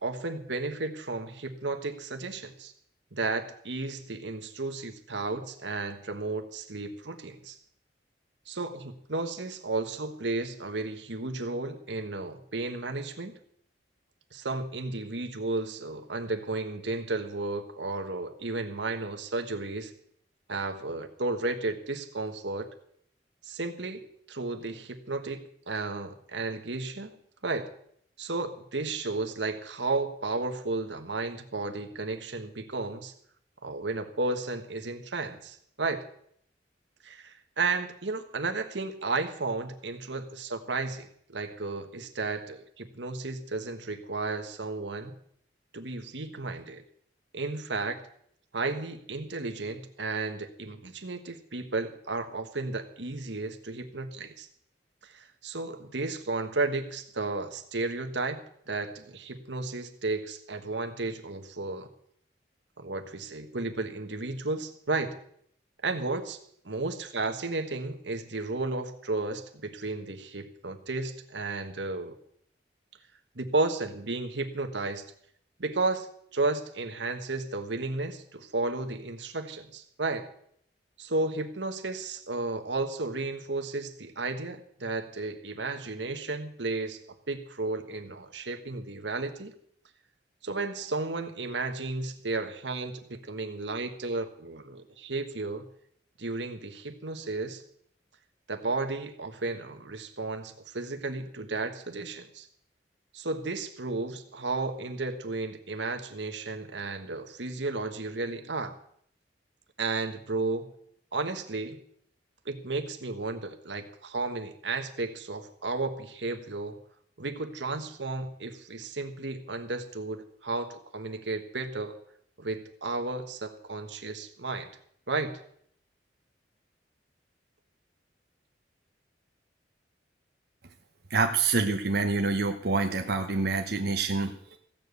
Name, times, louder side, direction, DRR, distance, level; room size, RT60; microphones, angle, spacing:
voice 1, 0.0-2.7 3.1-7.6 8.5-13.4 14.3-19.9 20.5-22.7 23.4-27.2 27.4-27.7 28.2-33.1 33.6-36.0 37.0-45.1 45.7-46.8 47.3-48.0 48.5-54.5 55.0-58.4 58.7-61.9 62.8-65.2 65.8-66.4 66.6-72.2 73.3-75.1 75.6-80.3 81.0-87.0 87.3-89.5 90.4-95.7 96.2-97.6 98.5-102.5 103.1-108.7 109.8-110.7 111.1-111.8 112.4-116.8 117.2-122.0 122.4-124.7 125.1-125.4, right 3 dB, 90° right, 7 dB, 1.4 m, -33 dB
voice 2, 131.1-134.6, right 3 dB, 60° right, 4 dB, 1.0 m, -27 dB
15.5 x 7.3 x 8.2 m, 0.66 s
head